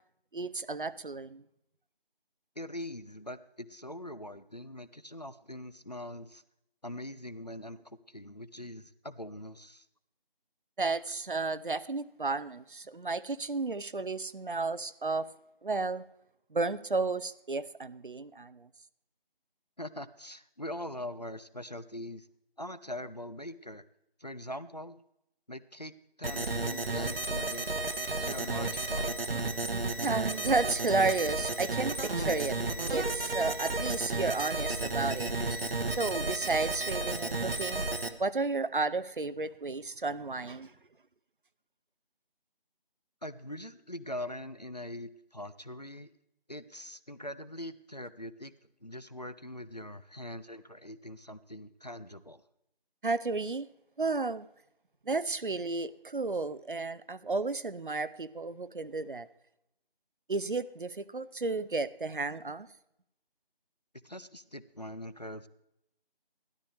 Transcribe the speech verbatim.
It's a lot to learn. It is, but it's so rewarding. My kitchen often smells amazing when I'm cooking, which is a bonus. That's a definite bonus. My kitchen usually smells of, well, burnt toast, if I'm being honest. We all have our specialties. I'm a terrible baker. For example, my cake tends to bend with geological. That's hilarious. I can picture it. It's uh, at least you're honest about it. So, besides reading and cooking, what are your other favorite ways to unwind? I've recently gotten in a pottery. It's incredibly therapeutic just working with your hands and creating something tangible. Pottery? Wow, that's really cool, and I've always admired people who can do that. Is it difficult to get the hang of? It has a steep learning curve,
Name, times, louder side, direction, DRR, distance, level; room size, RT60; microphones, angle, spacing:
voice 1, 0.3-1.4 10.8-15.3 15.6-16.0 16.5-18.7 30.0-32.6 32.9-35.3 35.9-37.9 38.2-40.7 53.0-53.7 54.0-54.5 55.1-59.3 60.3-62.7, right 3 dB, 60° right, 15 dB, 0.6 m, -32 dB
voice 2, 2.6-6.4 6.8-9.9 19.8-22.3 22.6-23.8 24.2-25.0 25.5-25.9 26.2-27.7 28.2-29.1 43.2-46.1 46.5-48.5 48.8-52.4 64.0-65.5, left 1 dB, 45° left, 15 dB, 0.4 m, -42 dB
sound 1, 26.2-38.1, right 2 dB, 75° right, 1.1 m, -32 dB
13.0 x 12.0 x 3.3 m, 0.81 s
figure-of-eight pair, 175°, 29 cm